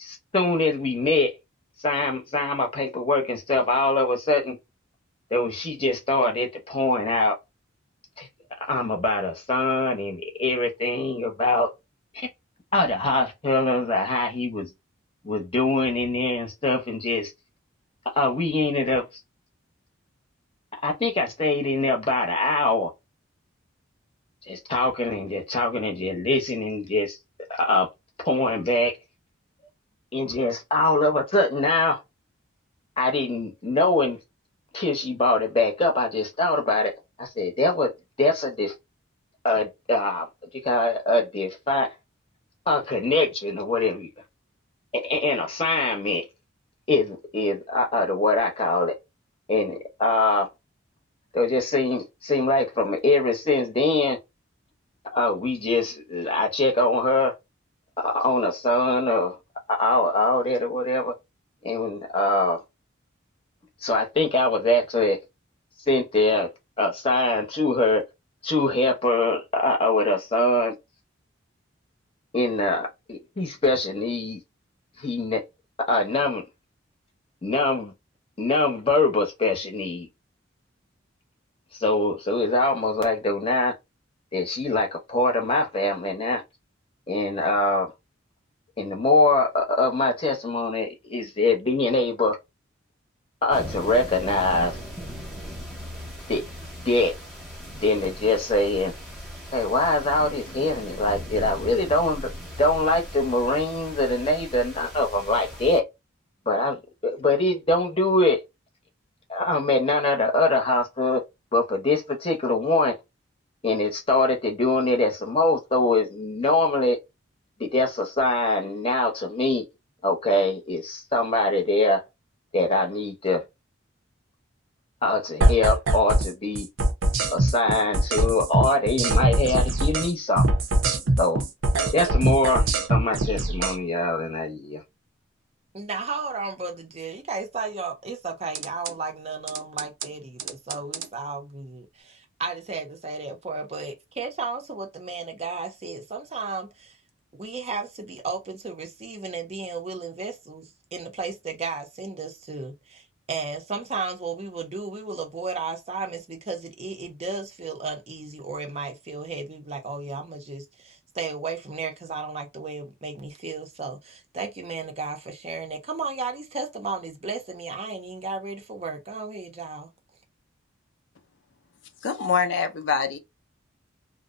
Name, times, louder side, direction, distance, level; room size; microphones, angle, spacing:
voice 1, 0.0-1.3 1.8-4.6 5.3-7.4 8.2-8.3 8.7-11.7 12.1-12.3 12.7-14.7 15.2-17.3 18.2-19.0 20.8-22.9 24.5-27.2 27.5-27.9 28.2-28.9 30.1-32.0 33.0-34.2 34.7-36.9 37.2-37.9 38.2-38.7 39.4-40.3 40.6-41.9 42.7-44.1 44.9-46.3 46.9-48.9 49.5-50.5 51.3-54.2 55.1-57.3 58.0-59.4 59.7-61.1 61.6-62.6 63.8-65.2 65.9-66.5 66.8-68.0 68.4-70.7 72.3-74.4 75.0-75.4 75.8-76.4 77.4-77.9 78.4-80.1 81.8-83.7 84.3-86.4 87.1-87.9 88.8-92.4 93.4-94.8 96.3-96.4 96.8-97.1 97.8-98.9 99.5-102.3 102.6-105.8 106.5-106.8 107.0-108.4 109.3-111.2 111.5-112.9 113.6-117.0 117.6-119.6 120.0-122.0 122.5-123.4 125.0-126.7 127.3-130.4 131.2-131.4 131.9-134.8, left 2 dB, 30° left, 0.7 m, -23 dB
sound 1, 93.5-105.8, equal, ahead, 0.9 m, -38 dB
sound 2, 125.4-126.3 126.6-130.1 130.4-133.8 138.5-138.9 139.5-140.1 140.4-141.1, right 1 dB, 90° right, 0.7 m, -22 dB
voice 2, 135.7-147.0 147.4-169.9, right 4 dB, 30° right, 0.5 m, -34 dB
voice 3, 172.0-173.2, left 6 dB, 65° left, 0.5 m, -24 dB
2.6 x 2.0 x 2.4 m
head